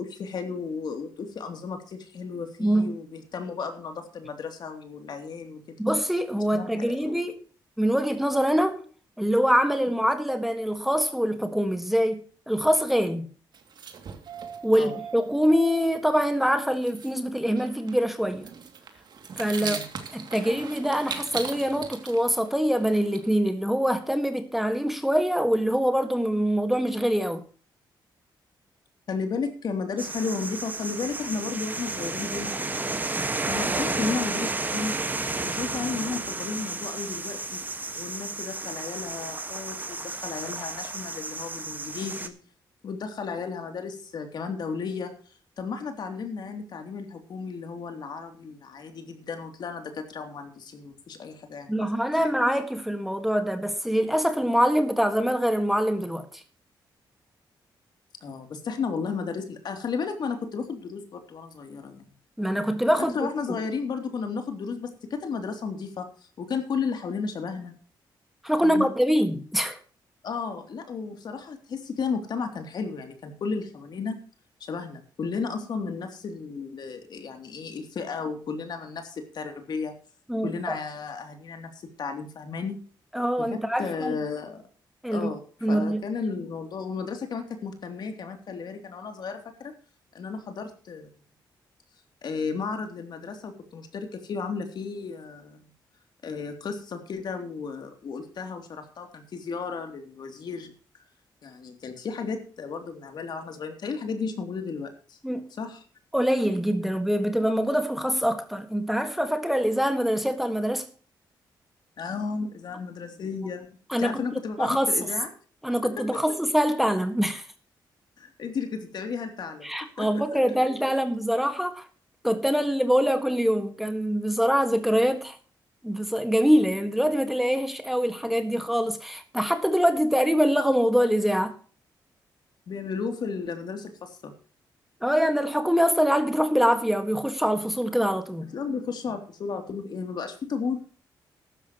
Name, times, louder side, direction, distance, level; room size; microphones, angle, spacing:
voice 1, 0.0-5.7 6.5-7.2 14.7-14.9 19.6-19.9 29.1-32.8 33.4-35.0 35.4-37.6 37.9-42.4 42.8-45.1 45.6-51.7 52.2-52.3 58.2-62.1 63.0-66.1 66.4-67.7 68.6-68.9 70.2-74.2 74.6-79.9 80.4-82.8 83.4-84.6 85.1-89.7 90.1-91.1 92.2-95.6 96.2-100.7 101.4-105.2 105.6-105.8 112.0-113.7 114.0-115.3 116.0-116.1 118.2-120.4 132.7-134.3 138.5-140.8, left 5 dB, 60° left, 3.0 m, -34 dB
voice 2, 2.6-3.0 5.8-7.4 7.8-8.8 9.2-12.2 12.5-13.3 14.6-18.5 19.4-19.8 20.1-27.4 51.7-56.4 62.4-63.6 68.4-69.8 80.3-80.8 83.1-84.2 85.0-85.3 85.6-86.0 105.2-105.4 106.1-110.9 113.9-114.2 114.6-114.9 115.6-117.4 119.6-121.8 122.2-125.4 125.8-131.5 135.0-138.5, equal, ahead, 1.7 m, -24 dB
sound 1, 13.5-15.9 16.2-16.3 16.5-16.6 16.8-17.1 17.4-23.4, right 6 dB, 65° right, 2.6 m, -39 dB
sound 2, 30.0-42.3, right 3 dB, 20° right, 1.6 m, -32 dB
14.5 x 12.5 x 3.1 m
cardioid pair, 100°, 8 cm